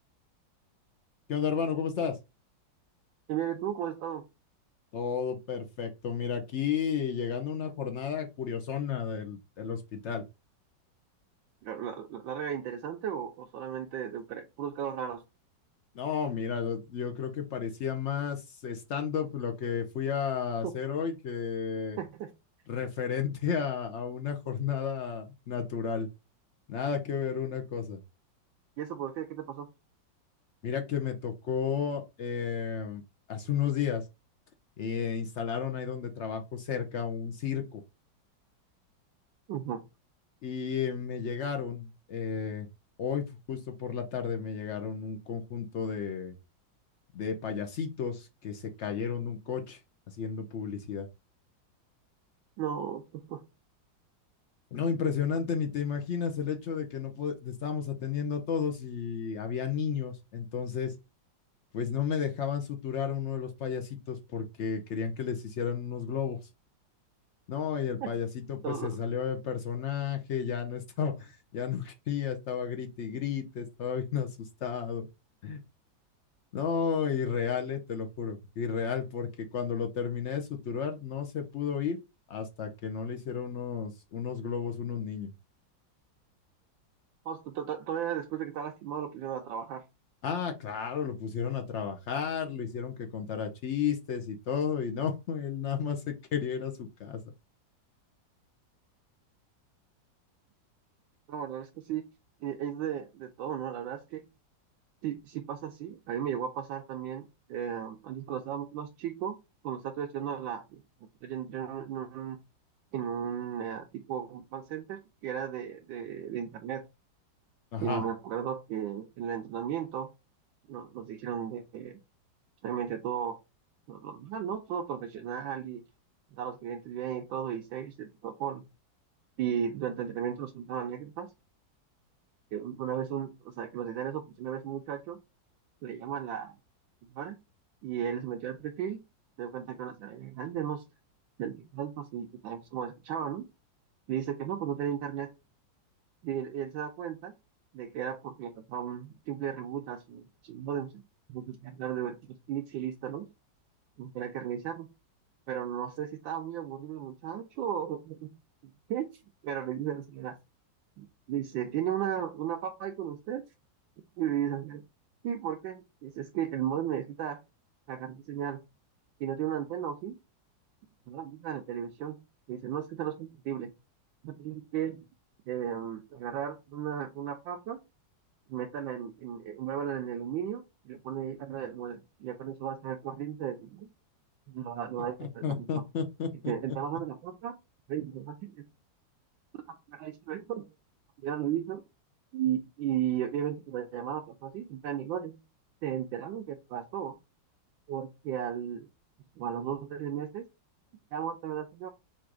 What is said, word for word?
¿Qué onda, hermano? ¿Cómo estás? Y bien, ¿y tú cómo has estado? Todo perfecto. Mira, aquí llegando a una jornada curiosona del, del hospital. ¿La, la, la larga interesante o, o solamente de pre- puros casos raros? No, mira, lo- yo creo que parecía más stand-up lo que fui a hacer hoy que referente a, a una jornada natural. Nada que ver una cosa. ¿Y eso por qué? ¿Qué te pasó? Mira que me tocó eh, hace unos días, eh, instalaron ahí donde trabajo cerca un circo. Ujú. Y me llegaron, eh, hoy justo por la tarde me llegaron un conjunto de, de payasitos que se cayeron de un coche haciendo publicidad. No. No, impresionante, ni te imaginas el hecho de que no pod- estábamos atendiendo a todos y había niños, entonces pues no me dejaban suturar a uno de los payasitos porque querían que les hicieran unos globos. No, y el payasito pues se No. salió de personaje, ya no estaba, ya no quería, estaba grite y grite, estaba bien asustado. No, irreal, eh, te lo juro, irreal, porque cuando lo terminé de suturar no se pudo ir hasta que no le hicieron unos, unos globos unos niños. Vamos, to- to- todavía después de que estaba lastimado lo pusieron a trabajar. Ah, claro, lo pusieron a trabajar, lo hicieron que contara chistes y todo, y no, él nada más se quería ir a su casa. No, la verdad es que sí, eh, es de, de todo, ¿no? La verdad es que sí, sí pasa así. A mí me llegó a pasar también, eh, antes cuando estaba más chico, cuando estaba estudiando la, entré en un, en un, en un, eh, tipo un call center que era de, de, de internet. Y me Ajá, acuerdo que en el entrenamiento no- nos dijeron de que realmente todo lo normal, ¿no? Todo profesional y dar a los clientes bien y todo, y seis de protocolo. Y durante el entrenamiento nos contaron anécdotas, que una vez un, o sea, que nos decían eso, pues una vez un muchacho le llama a la señora y él se metió al perfil, se dio cuenta que era una señora grande, unos veintitantos, y que también pues, como escuchaba, ¿no? Y dice que no, pues no tenía internet. Y él, él se da cuenta de que era porque le faltaba un simple reboot a su, su modem. Entonces, claro, de los clics y listo, ¿no? No tenía que reiniciarlo. Pero no sé si estaba muy aburrido el muchacho o qué. Pero le dice a la señora, dice, ¿tiene una, una papa ahí con usted? Y le dice, sí, ¿por qué? Dice, es que el modem necesita agarrar señal y no tiene una antena, ¿o sí? No, en la televisión. Y dice, no, es que esto no es compatible. Va a tener que eh, agarrar una, una papa, métala en, en, en, muévala en el aluminio y le pone ahí arriba del mueble. Y ya con eso va a tener corriente de luz. Lo, va- lo va a despertar. Y te intentamos dar la papa, y lo fácil es ya lo hizo. Y, y obviamente pues, la llamada pasó así, en plan igual. Se enteraron que pasó porque al, o a los dos o tres meses ya muerto el señor.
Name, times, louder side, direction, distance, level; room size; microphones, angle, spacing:
voice 1, 1.3-2.2 4.9-10.2 15.9-22.0 22.7-26.1 26.7-28.0 30.6-33.0 33.3-34.1 34.8-37.8 40.4-42.7 43.0-46.4 47.1-49.8 50.1-51.1 54.7-60.9 61.7-66.4 67.5-75.1 75.4-75.6 76.5-82.0 82.3-85.3 90.2-97.2 117.7-118.0 185.2-186.5, left 7 dB, 75° left, 0.6 m, -32 dB
voice 2, 3.3-4.2 11.6-15.2 20.6-20.8 22.0-22.3 28.8-29.7 39.5-39.8 52.6-53.5 68.0-68.1 68.6-69.0 87.2-89.8 101.3-102.1 102.4-104.3 105.0-109.4 109.6-110.8 111.2-112.4 112.9-116.8 117.8-120.1 120.7-122.0 122.6-123.4 123.9-125.8 126.3-128.6 129.4-131.3 132.5-135.2 135.8-136.5 137.1-137.4 137.8-139.0 139.4-140.8 141.4-143.5 144.1-145.3 146.2-147.3 147.7-151.0 151.3-153.3 154.0-154.9 155.5-158.4 158.6-159.1 159.4-160.4 161.0-163.4 164.2-164.8 165.2-167.4 167.9-168.6 169.2-170.2 171.1-172.2 172.5-173.7 174.2-175.0 175.5-177.8 178.5-183.9 184.5-185.8 186.5-187.6 187.9-188.7 189.7-190.7 191.2-191.8 192.3-195.4 195.8-197.2 197.9-198.9 199.4-200.5 201.1-201.9, right 9 dB, 90° right, 1.4 m, -35 dB
4.3 x 2.5 x 4.6 m
omnidirectional pair, 2.1 m